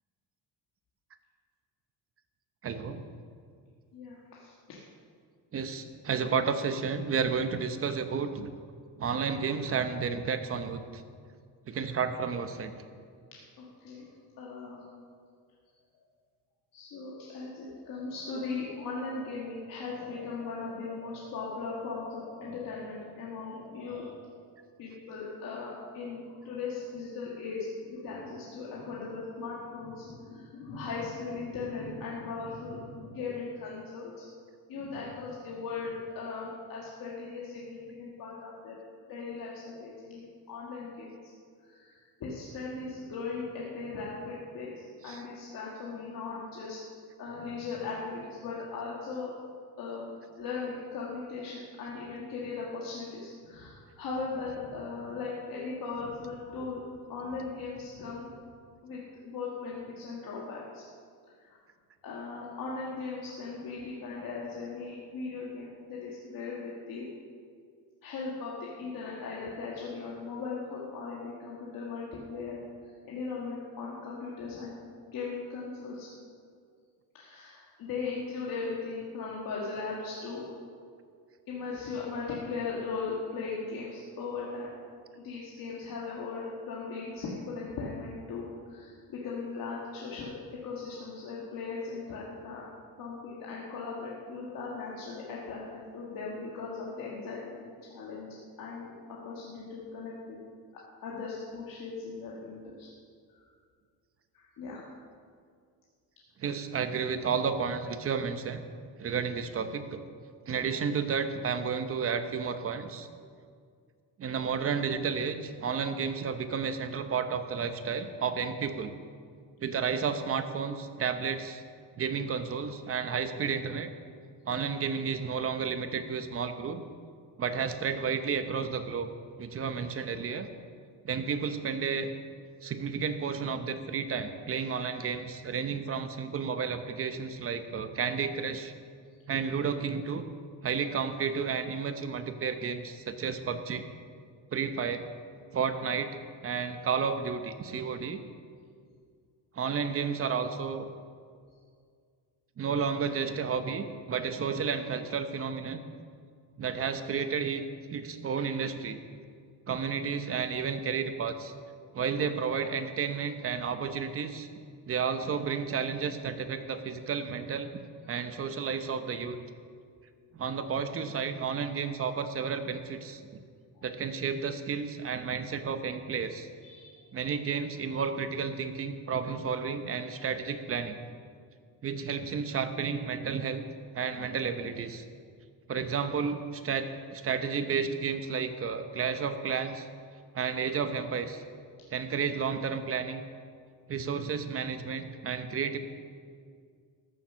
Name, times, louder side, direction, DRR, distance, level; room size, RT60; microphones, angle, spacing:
voice 1, 2.6-3.1 5.5-8.5 9.0-11.0 11.7-12.7 45.0-45.2 106.4-108.6 109.0-110.0 110.5-113.1 114.2-119.0 119.6-121.6 122.0-123.9 124.5-126.8 127.4-129.1 129.4-130.5 131.0-132.1 132.6-138.7 139.3-140.2 140.6-143.8 144.5-145.1 145.5-146.2 146.4-148.2 149.5-150.9 152.6-155.8 156.6-157.6 157.9-159.0 159.7-161.5 161.9-164.5 164.9-167.7 168.1-169.4 170.3-173.2 173.8-176.5 177.1-181.0 181.8-183.6 183.9-185.0 185.7-189.9 190.3-191.4 191.9-193.2 193.9-195.8, right 6 dB, 35° right, 9 dB, 0.9 m, -32 dB
voice 2, 3.9-4.8 13.6-14.1 14.4-14.8 16.7-24.3 24.8-34.3 34.7-38.8 39.1-41.1 41.7-46.8 47.2-49.4 49.8-50.1 50.4-56.8 57.1-58.3 58.8-60.8 61.4-61.5 62.0-67.1 68.0-72.6 73.0-74.7 75.0-76.1 77.1-80.5 81.5-84.7 85.2-88.4 88.7-92.7 93.0-97.6 97.9-98.3 98.6-100.4 101.0-102.9 104.3-104.8 173.8-173.9 176.6-177.0, left 4 dB, 55° left, -5 dB, 1.9 m, -38 dB
14.0 x 7.3 x 6.2 m, 2.1 s
cardioid pair, 135°, 40 cm